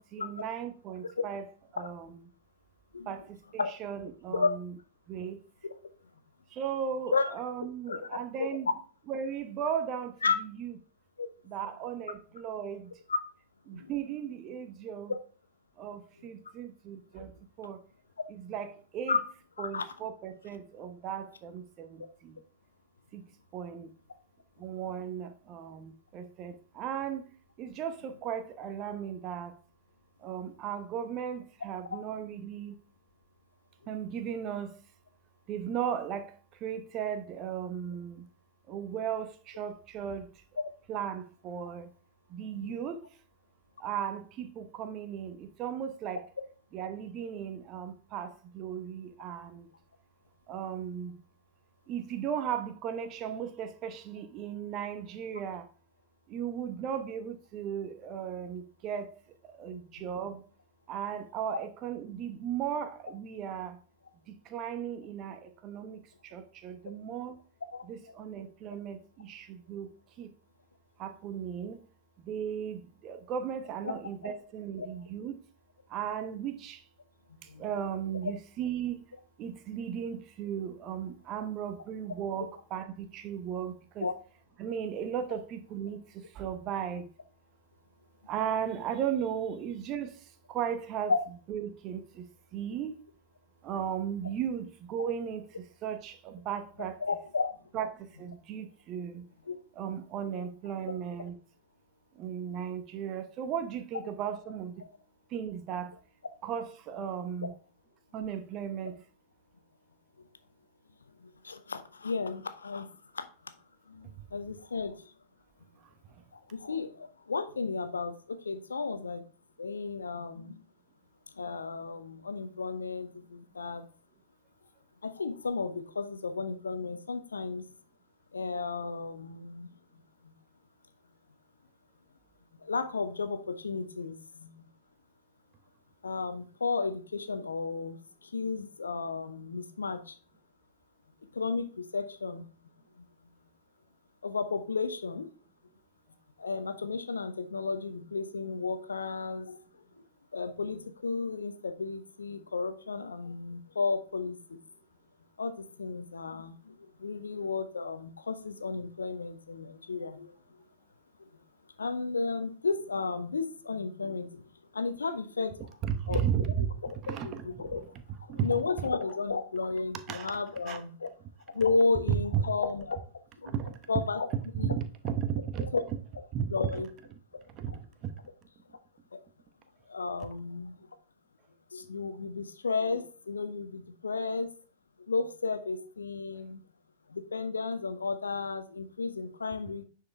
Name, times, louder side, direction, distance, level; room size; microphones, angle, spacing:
voice 1, 0.0-1.5 1.7-2.2 3.1-4.7 5.1-5.4 6.5-8.7 9.1-10.7 11.4-12.9 13.7-15.1 15.8-17.3 17.6-17.8 18.3-19.2 19.6-22.4 23.1-23.2 23.5-23.9 24.6-27.2 27.6-29.5 30.2-32.7 33.9-34.7 35.5-36.3 36.6-38.2 38.7-40.3 40.9-41.9 42.3-43.0 43.8-46.2 46.7-49.7 50.5-51.1 51.9-55.6 56.3-59.1 59.6-60.4 60.9-63.8 64.5-67.4 67.8-69.9 70.2-70.3 71.0-71.8 72.2-75.4 75.9-76.8 77.6-79.0 79.4-84.1 84.6-87.1 88.3-90.1 90.5-91.1 91.5-92.2 92.5-92.9 93.6-95.5 95.8-97.0 97.7-97.9 98.2-99.2 99.8-101.4 102.2-104.8 105.3-105.9 106.4-107.5 108.1-108.9 165.8-166.7 167.0-167.8 168.3-168.9 170.1-170.3 170.6-170.8 172.1-172.4 173.4-173.8 174.7-175.7 176.3-176.5 177.5-177.7 178.0-178.1, right 8 dB, 35° right, 0.9 m, -36 dB
voice 2, 7.9-8.5 10.2-10.4 11.2-11.3 13.1-13.2 13.7-13.9 15.1-15.2 19.1-19.2 19.6-19.8 31.9-32.0 42.6-42.7 67.7-67.8 73.8-73.9 74.8-74.9 77.5-77.6 84.0-84.1 91.1-91.2 97.0-97.5 99.5-99.6 111.4-112.9 113.1-113.2 113.9-115.0 116.5-119.2 119.6-120.6 121.4-123.8 125.0-127.6 128.3-129.7 132.6-134.5 136.0-138.0 138.3-140.1 141.3-142.4 144.2-145.3 146.4-149.6 150.3-154.6 155.4-156.7 157.0-160.3 161.8-164.4 164.7-165.7 166.1-166.2 167.2-167.8 168.4-171.1 171.5-173.0 173.4-173.5 173.9-174.3 174.6-174.7 175.6-175.8 176.5-176.9 179.9-180.7 181.7-184.5 185.1-186.6 187.1-189.8, left 4 dB, 75° left, 0.8 m, -33 dB
9.6 x 4.7 x 3.5 m
figure-of-eight pair, 90°, 0 cm